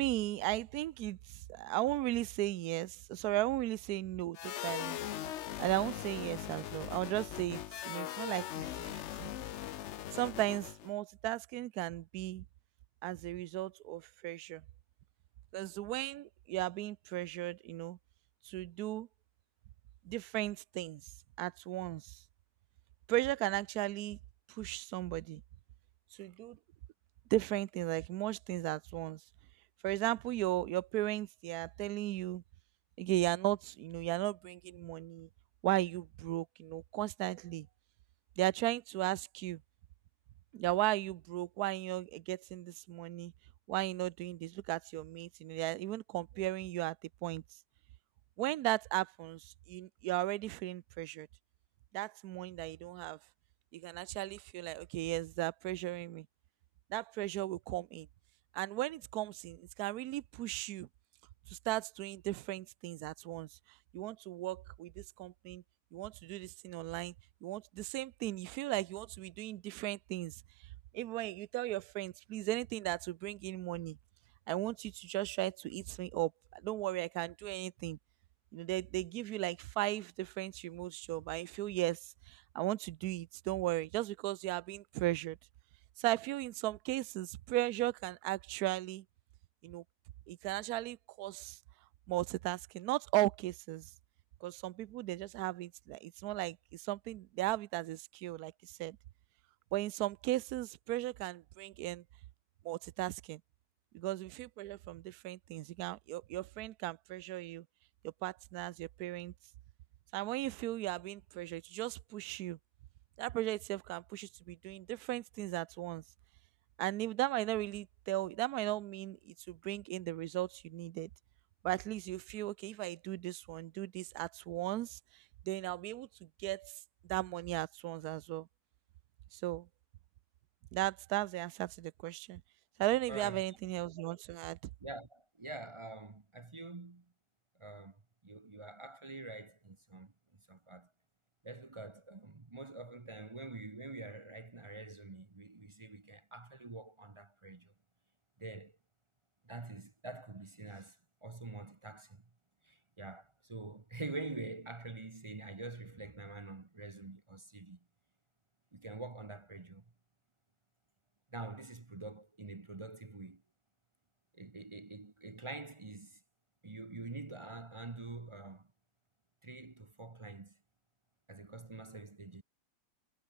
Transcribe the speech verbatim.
Me, I think it's. I won't really say yes. Sorry, I won't really say no totally, and I won't say yes as well. I'll just say it's. You know, it's not like fifty-fifty. Sometimes multitasking can be as a result of pressure, because when you are being pressured, you know, to do different things at once, pressure can actually push somebody to do different things, like much things at once. For example, your your parents, they are telling you, okay, you're not, you know, you're not bringing money, why are you broke, you know, constantly they are trying to ask you, yeah, why are you broke, why are you not getting this money, why are you not doing this, look at your mates, you know, they are even comparing you at the point. When that happens, you you're already feeling pressured. That's money that you don't have, you can actually feel like, okay, yes, they're pressuring me. That pressure will come in, and when it comes in, it can really push you to start doing different things at once. You want to work with this company, you want to do this thing online, you want the same thing, you feel like you want to be doing different things. Even when you tell your friends, please, anything that will bring in money, I want you to just try to eat me up, don't worry, I can do anything. You know, they, they give you like five different remote job and you feel, yes, I want to do it, don't worry, just because you are being pressured. So I feel in some cases pressure can actually, you know, it can actually cause multitasking. Not all cases, because some people they just have it like it's more like it's something they have it as a skill, like you said. But in some cases, pressure can bring in multitasking, because we feel pressure from different things. You can your, your friend can pressure you, your partners, your parents. So and when you feel you are being pressured, it just push you. That pressure itself can push you to be doing different things at once. And if that might not really tell, that might not mean it will bring in the results you needed. But at least you feel, okay, if I do this one, do this at once, then I'll be able to get that money at once as well. So that's that's the answer to the question. So I don't know if All you have right. anything else you want to add. Yeah, yeah. Um, I feel um, you you are actually right in some in some part. Let's look at um, most often time when we when we are writing a resume, we, we say we can actually work under pressure. Then that is that could be seen as also multitasking. Yeah. So when you were actually saying, I just reflect my mind on resume or C V. We can work under pressure. Now this is product in a productive way. A, a, a, a a client is you you need to ha- handle um, three to four clients as a customer service agent.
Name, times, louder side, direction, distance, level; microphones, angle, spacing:
voice 1, 0.0-5.0 5.6-9.3 10.1-12.4 13.0-14.6 15.5-18.0 18.4-19.1 20.0-21.1 21.4-22.2 23.1-24.2 24.5-25.4 26.2-26.6 27.3-29.2 29.8-32.4 33.0-35.3 35.6-37.7 38.4-39.6 40.5-43.3 43.7-47.0 47.2-47.4 48.4-51.3 51.9-53.2 53.7-56.3 56.9-58.1 58.5-60.9 61.5-63.5 63.9-65.6 65.9-67.1 67.4-70.4 70.9-74.0 74.5-78.0 78.5-85.4 86.0-89.0 89.6-89.8 90.3-91.6 92.1-93.9 94.4-99.0 99.7-102.0 102.6-103.4 103.9-107.6 108.0-109.3 110.1-112.6 113.2-116.0 116.8-121.1 121.6-128.5 129.3-129.7 130.7-132.4 132.8-134.6, right 16 dB, 70° right, 1.0 m, -36 dB
sound 1, 4.3-10.9, left 12 dB, 75° left, 0.6 m, -40 dB
voice 2, 133.1-133.4 134.8-137.1 137.6-140.1 140.5-140.9 141.4-147.7 148.4-148.7 149.4-152.2 152.6-157.8 158.7-159.8 161.3-163.4 164.3-166.2 166.6-168.7 169.4-170.5 171.3-172.4, right 3 dB, 25° right, 0.7 m, -46 dB
omnidirectional pair, 1.9 m